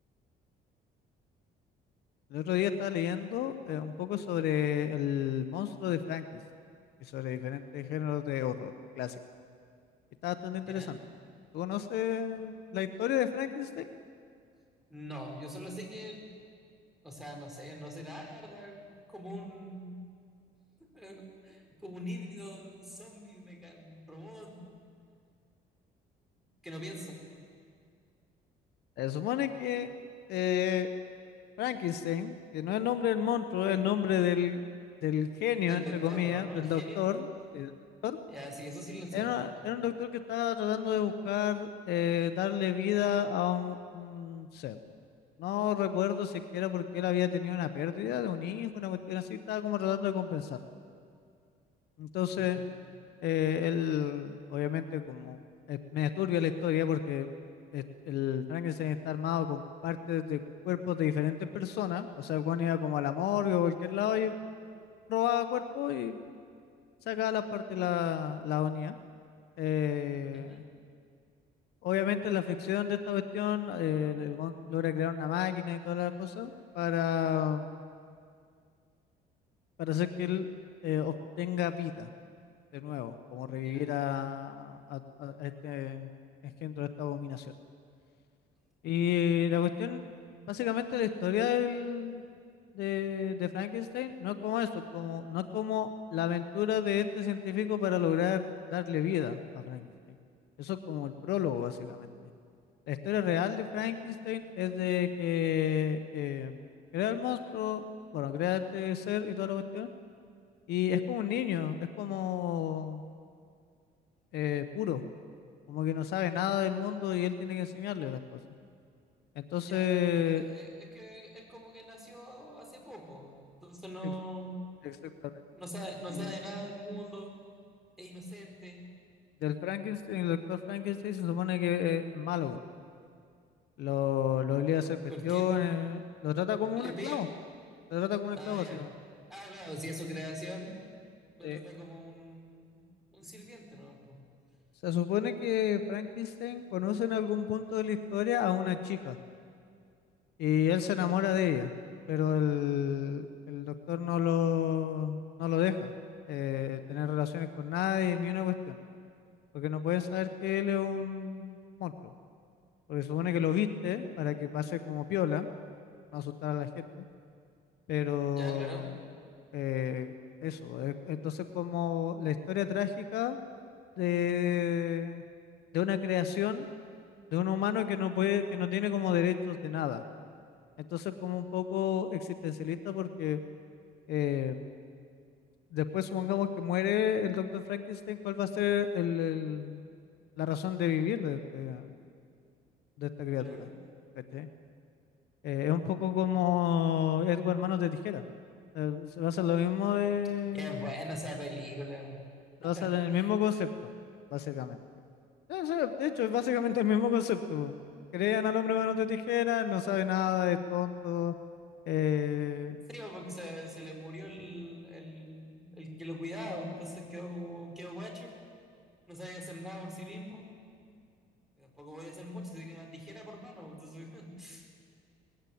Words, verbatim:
El otro día estaba leyendo eh, un poco sobre el monstruo de Frankenstein y sobre diferentes géneros de horror clásicos. Está bastante interesante. ¿Tú conoces la historia de Frankenstein? No, yo solo sé que, o sea, no sé, no será ¿verdad? Como un, como un híbrido zombie, mecha- robot, que no piensa. Se supone que eh, Frankenstein, que no es el nombre del monstruo, es el nombre del, del genio, Del entre doctor, comillas, del el genio. doctor, el doctor, Ya, sí, eso sí lo sé. era, era un doctor que estaba tratando de buscar eh, darle vida a un, un ser. No recuerdo si es que era porque él había tenido una pérdida de un hijo, una cuestión así, estaba como tratando de compensar. Entonces, eh, él, obviamente, como es medio turbia la historia, porque es- el Frankenstein está armado con partes de cuerpos de diferentes personas, o sea, Juan iba como a la morgue o a cualquier lado y robaba cuerpos y sacaba las partes la, la unía. Eh, Ujú. Obviamente, la ficción de esta cuestión, eh, el weón logra crear una máquina y todas las cosas para, para hacer que él eh, obtenga vida de nuevo, como revivir Ya. a, a- a este engendro, a esta abominación. Y la cuestión, básicamente la historia del- de, de Frankenstein no es como eso, como, no es como la aventura de este científico para lograr darle vida a Frankenstein. Eso es como el prólogo, básicamente. La historia real de Frankenstein es de que eh, crea el monstruo, bueno, crea este ser y toda la cuestión, y es como un niño, es como eh, puro, como que no sabe nada del mundo y él tiene que enseñarle las cosas. Ya, pero Entonces, eh, es que es como que nació hace poco, entonces ex- no, exactamente. no sabe, no Y sabe nada del mundo, es inocente. del Frankenstein, el doctor Frankenstein se supone que es malo, lo, lo obliga a hacer Porque cuestiones, lo trata como un le esclavo, pega. lo trata como un Ah, esclavo ya. básicamente. Ah, claro, si es su creación, lo Sí. trata como un, un sirviente, ¿no? Po. Se supone que Frankenstein conoce en algún punto de la historia a una chica y él se enamora de ella, pero el, el doctor no lo, no lo deja eh, tener relaciones con nadie ni una cuestión, porque no puede saber que él es un monstruo, porque supone que lo viste para que pase como piola, no asustar a la gente, Ya, claro. pero eh, eso, eh, entonces como la historia trágica de, de una creación de un humano que no puede, que no tiene como derechos de nada. Entonces como un poco existencialista porque eh, después supongamos que muere el doctor Frankenstein, ¿cuál va a ser el- el- la razón de vivir de, este- de esta criatura? Claro. ¿Cachai? Eh, es un poco como Edward Manos de Tijera. Eh, se basa en lo mismo Es de... buena esa película. Se basa en el mismo concepto, básicamente. Eh, sí, de hecho, es básicamente el mismo concepto. Crean al hombre Manos de Tijera, no sabe nada, es tonto. eh, Sí, porque se, se le murió el, el, el que lo cuidaba, entonces quedó como, quedó guacho, no sabía hacer nada por sí mismo. Tampoco voy a hacer mucho, así que una tijera por mano, entonces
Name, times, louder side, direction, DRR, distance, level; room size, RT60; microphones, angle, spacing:
voice 1, 2.3-6.4 7.0-9.2 10.2-11.0 11.5-13.9 29.0-29.9 30.3-30.9 31.6-34.6 35.0-37.3 37.5-37.7 38.0-38.2 39.1-44.8 45.4-50.6 52.0-52.6 53.2-55.4 55.7-57.3 57.7-64.3 65.1-66.2 67.1-69.0 69.6-70.6 71.8-77.8 79.8-80.5 80.8-82.1 82.7-86.1 86.6-87.5 88.8-90.0 90.5-92.2 92.7-99.9 100.6-102.1 102.9-106.6 106.9-107.9 108.1-109.9 110.7-113.0 114.3-115.0 115.7-118.4 119.4-120.4 124.8-125.4 126.2-126.3 129.4-132.6 133.8-135.0 135.2-137.3 137.9-138.9 141.4-141.6 144.8-149.2 150.4-151.7 152.1-155.9 156.3-158.8 159.5-161.9 162.9-165.5 166.1-166.9 167.9-168.9 169.5-170.1 170.4-173.4 174.0-175.2 175.7-176.7 177.3-180.0 180.8-183.4 184.1-184.6 185.7-189.8 190.4-191.9 193.0-193.7 194.3-194.5 195.4-198.2 198.7-200.9 202.6-203.7 204.3-204.8 205.5-207.8 208.1-211.3 211.9-212.8, left 10 dB, 75° left, 10 dB, 0.9 m, -31 dB
voice 2, 14.9-16.2 17.0-20.0 20.8-24.7 26.6-27.2 35.6-37.0 38.3-39.7 52.3-52.7 70.3-70.6 83.6-83.9 119.6-123.4 123.6-124.6 125.5-127.3 128.0-128.8 135.1-135.7 136.8-137.3 138.4-138.8 139.3-140.7 141.4-142.8 143.1-144.2 168.3-168.8 193.4-193.7 200.5-202.3 202.6-203.3 212.9-218.3 219.1-220.5 221.6-224.7, equal, ahead, 1 dB, 4.5 m, -43 dB
20.0 x 15.5 x 9.4 m, 2.2 s
cardioid pair, 110°, 17 cm